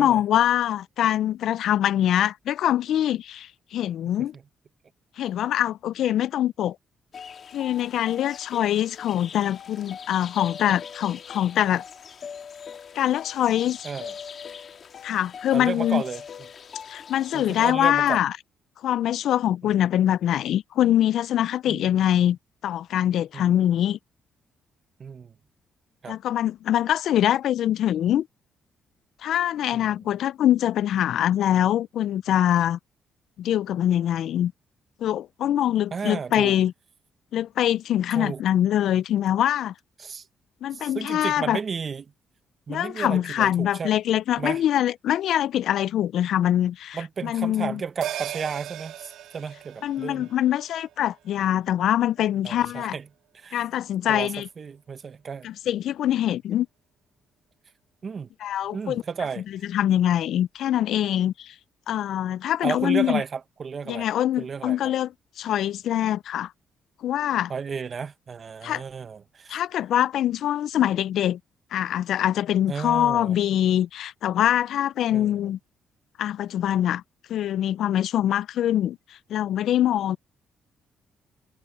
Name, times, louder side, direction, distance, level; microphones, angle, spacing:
voice 1, 0.0-4.3 5.2-6.8 7.5-11.8 13.0-13.8 15.0-16.0 16.9-18.3 18.8-22.4 22.6-24.0 26.1-28.3 29.2-32.8 33.4-34.5 35.0-36.7 37.3-39.7 40.6-41.6 42.7-47.8 49.8-53.0 53.5-54.5 55.4-56.7 58.4-59.0 59.7-61.5 61.9-63.2 63.9-65.1 65.4-66.5 67.0-67.5 68.6-68.8 69.5-71.4 71.7-75.6 76.2-77.0 77.3-79.0 79.3-80.2, left 11 dB, 75° left, 0.3 m, -23 dB
sound 1, 7.1-17.7, left 7 dB, 50° left, 1.8 m, -41 dB
voice 2, 13.8-14.1 15.5-16.2 17.3-18.2 19.6-19.7 21.7-22.0 23.3-23.6 25.0-25.3 26.0-26.2 29.7-29.9 35.9-36.6 38.1-38.4 40.0-40.2 40.7-42.0 42.7-43.9 44.4-44.6 46.9-50.3 52.4-53.1 53.3-53.6 54.1-55.5 58.0-58.3 58.7-59.4 62.6-64.1 64.4-64.9 67.5-69.6 72.7-73.4 75.1-75.4, right 6 dB, 45° right, 1.0 m, -33 dB
sound 2, 48.0-52.7 53.0-53.1, right 12 dB, 85° right, 2.8 m, -39 dB
cardioid pair, 90°, 0 cm